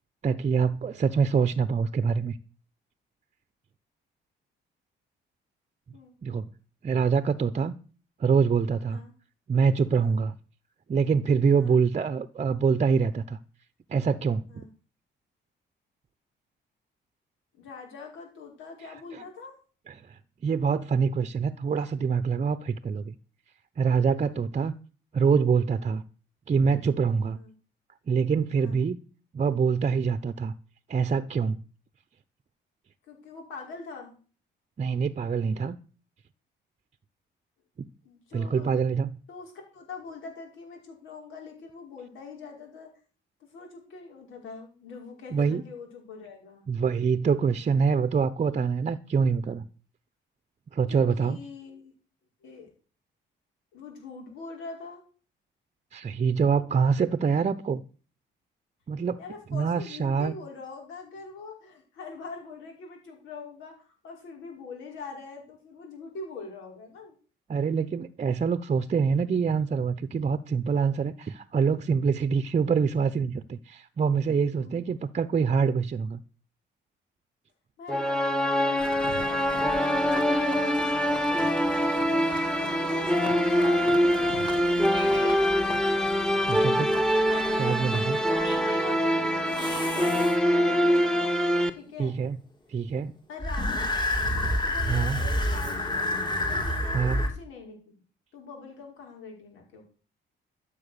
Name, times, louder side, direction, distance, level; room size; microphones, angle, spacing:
voice 1, 0.2-2.4 6.2-6.5 6.8-7.7 8.2-9.0 9.5-10.3 10.9-13.4 13.9-14.4 19.1-19.2 19.9-23.1 23.8-24.8 25.1-26.0 26.5-27.4 28.1-29.0 29.3-30.5 30.9-31.6 34.8-35.8 38.3-39.2 45.3-45.6 46.7-49.6 50.7-51.4 55.9-57.8 58.9-59.2 59.5-60.3 67.5-76.2 86.5-87.0 87.5-88.2 92.0-92.4 92.7-93.1 94.9-95.2 96.9-97.2, right 6 dB, 35° right, 0.8 m, -25 dB
voice 2, 17.5-19.6 27.3-27.5 28.6-28.8 33.1-34.2 38.0-38.9 39.3-42.9 43.4-46.7 50.9-51.9 52.4-52.7 53.7-55.0 59.2-67.1 74.6-74.8 77.8-85.8 88.2-91.3 91.8-92.2 93.3-93.6 94.6-96.1 96.5-98.0 98.3-99.8, left 4 dB, 85° left, 5.8 m, -43 dB
sound 1, 77.9-91.7, equal, 5° left, 1.7 m, -24 dB
sound 2, 78.8-90.7 93.4-97.3, left 1 dB, 20° left, 3.4 m, -32 dB
14.0 x 7.4 x 6.9 m
cardioid pair, 90°, 20 cm